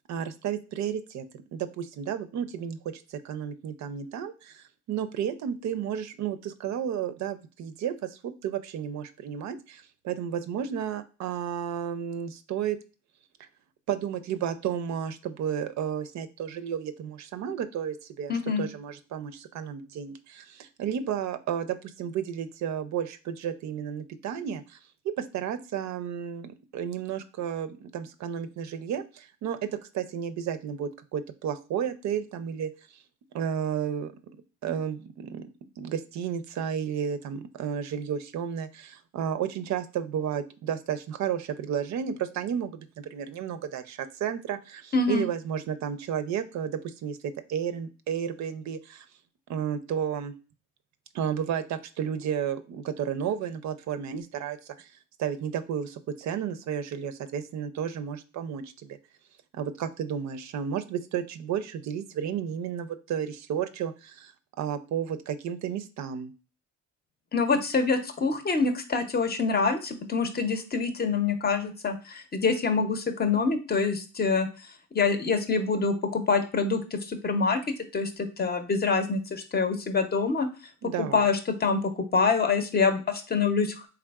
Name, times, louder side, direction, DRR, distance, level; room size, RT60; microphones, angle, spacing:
voice 1, 0.1-12.8 13.4-13.5 13.9-24.8 25.0-29.7 29.9-33.0 33.3-34.1 34.6-49.1 49.5-50.3 51.1-54.9 55.2-59.0 59.5-64.3 64.6-66.3 80.8-81.3, right 8 dB, 65° right, 9 dB, 0.5 m, -32 dB
voice 2, 18.3-18.6 44.9-45.3 67.3-74.5 74.9-77.6 77.9-80.5 81.0-81.8 82.1-83.9, left 4 dB, 35° left, 8 dB, 0.6 m, -26 dB
3.5 x 3.4 x 2.3 m, 0.34 s
cardioid pair, 90°, 30 cm